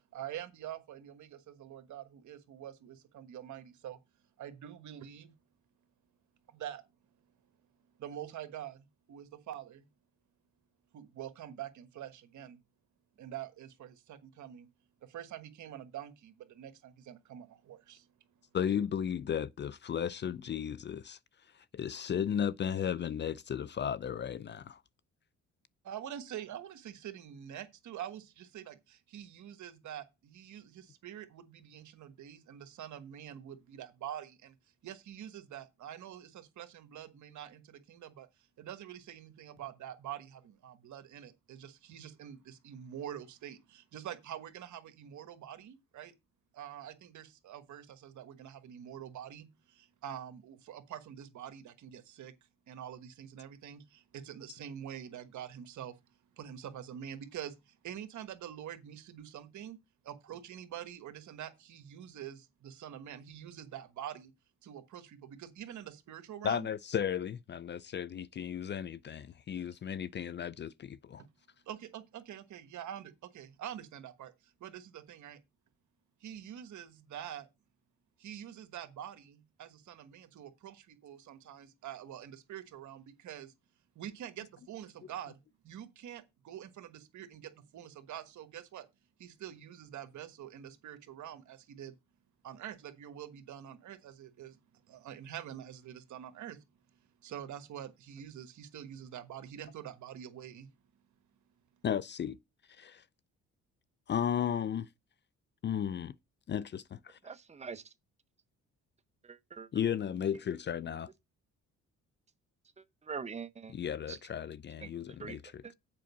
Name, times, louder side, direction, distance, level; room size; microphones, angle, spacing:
voice 1, 0.1-4.0 4.4-5.3 6.5-6.8 8.0-9.9 10.9-12.6 13.2-14.7 15.0-18.1 25.8-34.6 34.8-38.3 38.6-46.1 46.5-52.3 52.7-55.9 56.4-59.8 60.0-64.3 64.6-66.7 70.0-70.1 71.6-75.4 76.2-77.5 78.2-83.5 83.9-88.9 89.2-91.9 92.4-94.6 94.9-96.6 97.2-100.7, right 10 dB, 70° right, 1.4 m, -46 dB
voice 2, 18.5-21.2 21.7-24.8 66.4-71.2 101.8-102.4 102.8-103.0 104.1-104.9 105.6-106.1 106.5-107.2 109.7-111.1 113.7-115.4, left 8 dB, 35° left, 0.4 m, -34 dB
voice 3, 107.2-107.9 109.2-109.7 112.8-113.7 114.1-114.2 114.8-114.9 115.2-115.7, right 5 dB, 20° right, 0.8 m, -44 dB
7.6 x 5.0 x 7.0 m
cardioid pair, 90°, 30 cm